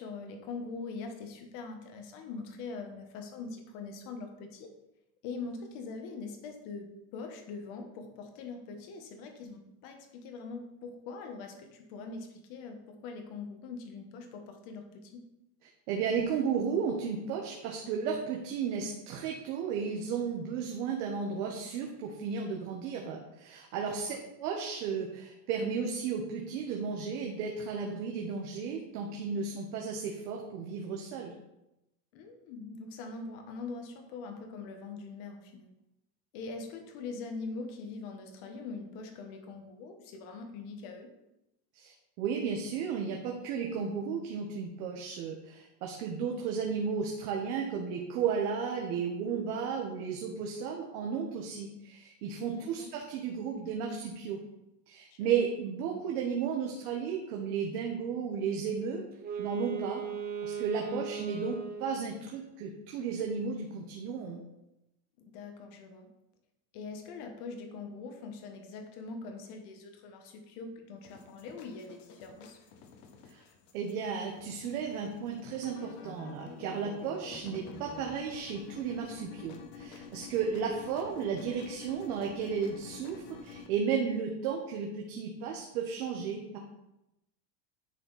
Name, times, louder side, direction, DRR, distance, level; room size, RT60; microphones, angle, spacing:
voice 1, 0.0-4.7 5.2-15.2 23.8-24.1 32.1-35.7 36.3-41.1 52.5-52.9 55.1-55.3 60.8-61.0 65.2-66.1 66.7-72.6 80.5-80.7, left 4 dB, 50° left, 5 dB, 1.4 m, -43 dB
voice 2, 15.9-31.3 41.7-54.4 54.9-59.0 59.4-60.0 60.4-64.4 73.3-73.4 73.7-86.6, right 6 dB, 65° right, 1 dB, 1.2 m, -34 dB
Wind instrument woodwind instrument, 59.1-62.1, right 7 dB, 20° right, 0.7 m, -37 dB
sound 1, 71.0-83.7, left 5 dB, 25° left, 0.3 m, -49 dB
10.0 x 4.3 x 4.1 m, 0.89 s
supercardioid pair, 160°, 50 cm